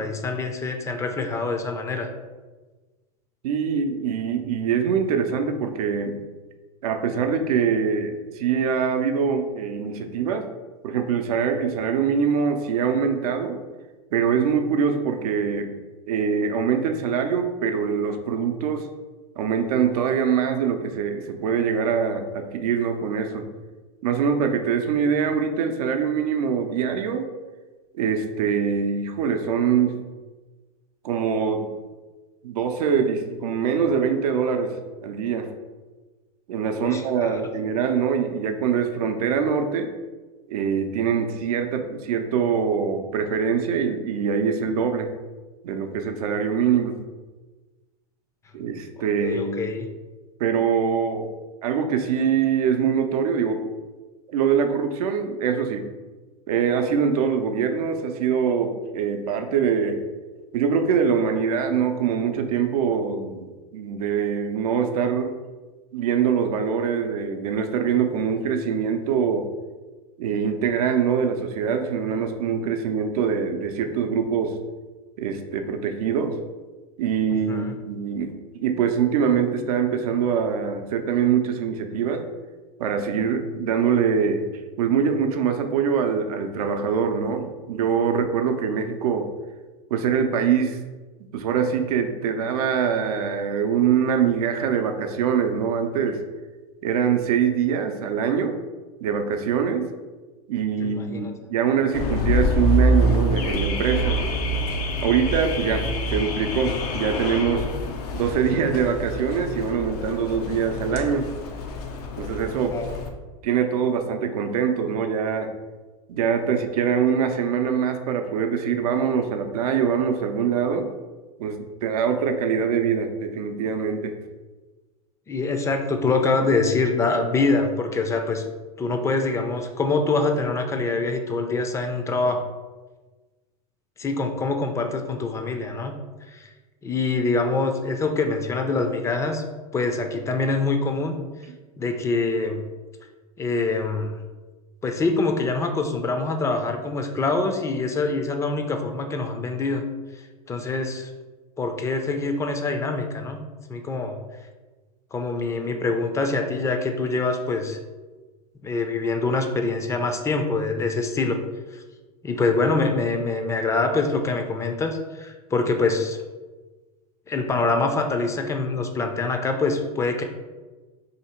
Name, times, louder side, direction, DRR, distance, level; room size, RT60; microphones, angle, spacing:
voice 1, 0.0-2.1 36.7-37.4 49.2-49.9 77.5-77.7 100.8-101.3 112.7-113.0 125.3-128.4 128.8-132.4 134.0-136.0 136.3-136.5 136.8-139.4 139.7-141.2 141.8-142.6 143.4-144.2 144.8-149.8 150.5-151.1 151.6-153.4 153.7-154.2 155.1-157.8 158.6-161.4 161.7-161.8 162.2-166.2 167.3-170.2, left 3 dB, 15° left, 5 dB, 0.4 m, -25 dB
voice 2, 3.4-6.2 6.8-10.5 10.8-13.6 14.1-15.7 16.1-18.9 19.4-23.5 24.0-27.3 27.9-30.0 31.0-31.7 32.4-34.7 35.0-35.5 36.5-39.9 40.5-45.1 45.6-47.0 48.5-49.7 50.4-51.3 51.6-53.7 54.3-55.9 56.5-60.0 60.5-65.4 65.9-69.5 70.2-74.6 75.2-76.4 77.0-82.2 82.8-84.4 84.8-89.3 89.9-90.8 91.3-96.2 96.8-98.6 99.0-99.9 100.5-104.1 105.0-107.7 108.1-111.3 112.2-112.7 113.4-115.5 116.1-120.9 121.4-124.2, right 7 dB, 80° right, 6 dB, 0.5 m, -23 dB
Car / Alarm, 101.9-113.1, equal, 80° left, 0.6 m, -26 dB
2.8 x 2.8 x 4.3 m, 1.3 s
supercardioid pair, 115°, 19 cm